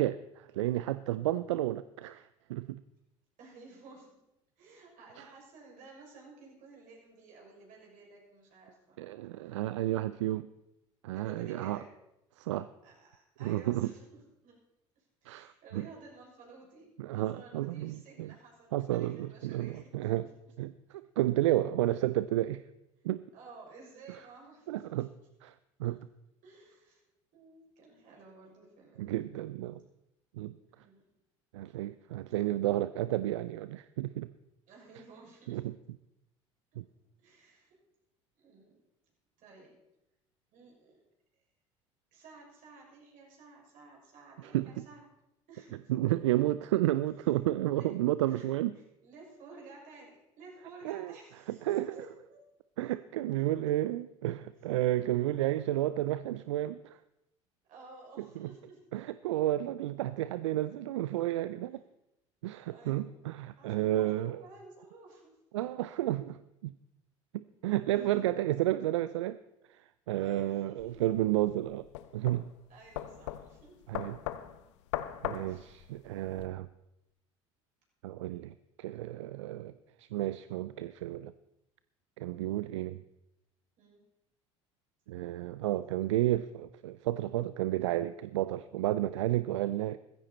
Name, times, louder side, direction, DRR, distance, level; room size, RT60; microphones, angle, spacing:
voice 1, 0.0-2.8 5.2-5.3 9.0-10.5 11.0-11.8 12.4-12.7 13.4-13.9 15.3-15.9 17.0-18.3 18.7-20.3 20.6-22.6 23.0-23.2 24.7-25.1 25.4-25.5 25.8-26.0 29.0-29.8 30.3-30.6 31.5-34.3 35.5-35.7 36.8-36.9 44.4-44.8 45.9-48.8 50.8-51.1 51.6-51.9 52.8-57.0 58.2-58.5 58.9-61.8 62.4-64.4 65.5-66.7 67.3-69.4 69.7-71.9 72.1-72.5 73.9-74.2 75.2-76.7 78.0-79.7 80.0-81.3 82.2-83.0 85.1-90.0, right 14 dB, 85° right, 15 dB, 0.4 m, -31 dB
voice 2, 3.4-4.2 4.6-9.0 9.4-9.6 11.1-11.9 12.8-14.6 15.0-20.3 23.3-25.0 25.8-25.9 26.4-27.0 27.3-29.1 30.7-31.1 34.7-35.6 36.7-36.8 37.2-37.8 38.4-38.8 39.4-39.8 40.5-41.0 42.1-45.0 45.5-45.8 47.6-47.9 48.3-48.5 49.0-52.4 55.2-55.6 57.7-58.8 62.6-63.1 63.6-65.3 68.0-68.2 70.1-71.0 72.7-73.8 75.4-75.8 83.8-84.0, right 3 dB, 60° right, -3 dB, 6.6 m, -53 dB
sound 1, 70.8-76.5, left 13 dB, 80° left, 0.8 m, -40 dB
15.0 x 15.0 x 4.3 m, 0.89 s
hypercardioid pair, 65°, 15 cm